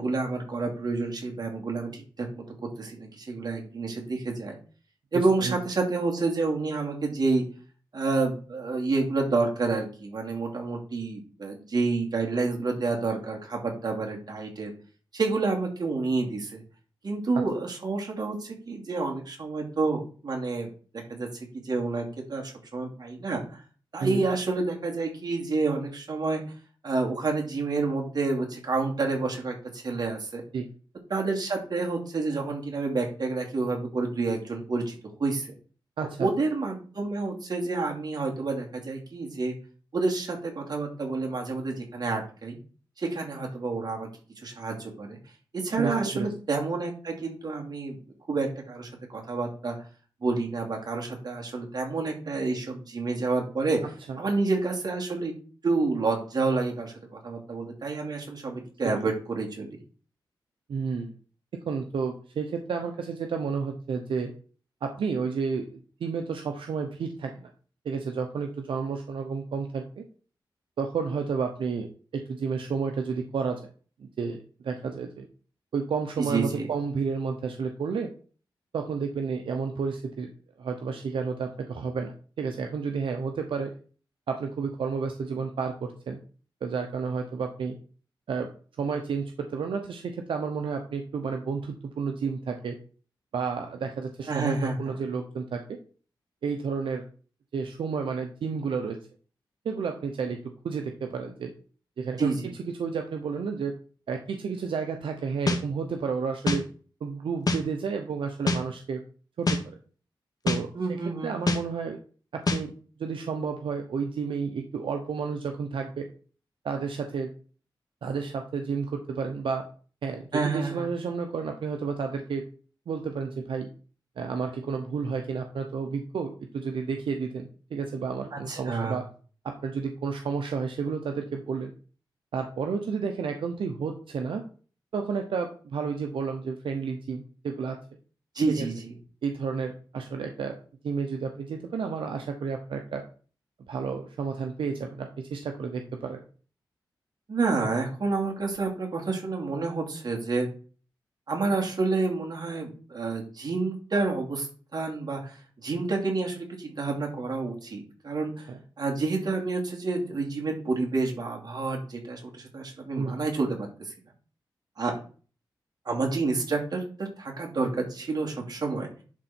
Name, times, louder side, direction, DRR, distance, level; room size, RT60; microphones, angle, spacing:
voice 1, 0.0-4.6 5.1-7.4 7.9-14.7 15.1-16.6 17.0-23.6 23.9-26.4 26.8-30.4 31.1-35.5 36.2-39.6 39.9-42.6 43.0-44.1 44.4-45.2 45.5-48.0 48.3-49.8 50.2-55.3 55.6-59.7 76.2-76.7 94.3-95.0 102.2-102.5 110.7-111.4 120.3-120.9 128.3-129.0 138.3-138.9 147.3-150.5 151.3-158.5 158.8-163.9 164.8-164.9 165.8-168.9, right 3 dB, 55° right, 0 dB, 2.7 m, -29 dB
voice 2, 36.0-36.3 45.8-46.3 54.1-54.2 58.9-59.1 60.7-61.1 61.7-64.3 64.8-67.5 67.8-70.0 70.8-71.9 72.1-73.7 74.0-75.3 75.7-78.1 78.7-80.3 80.6-83.7 84.3-86.2 86.6-87.7 88.3-88.5 88.8-92.8 93.3-95.8 96.4-97.0 97.5-99.0 99.6-101.5 102.0-102.5 102.8-103.7 104.1-106.6 107.0-109.0 109.4-109.8 110.4-112.0 112.3-112.7 113.0-116.1 116.6-117.3 118.0-119.6 120.0-122.4 122.9-123.7 124.2-129.0 129.4-131.7 132.3-134.4 134.9-137.8 138.6-138.7 139.2-140.5 140.8-143.0 143.7-146.2 158.5-158.6 163.0-163.1, right 5 dB, 85° right, 4 dB, 0.9 m, -31 dB
sound 1, 105.5-105.6 106.5-106.6 107.5-107.6 108.5-108.6 109.5-109.6 110.5-110.6 111.5-111.6 112.5-112.6, left 2 dB, 50° left, 1.4 m, -24 dB
11.0 x 4.0 x 4.4 m, 0.39 s
cardioid pair, 75°, 9 cm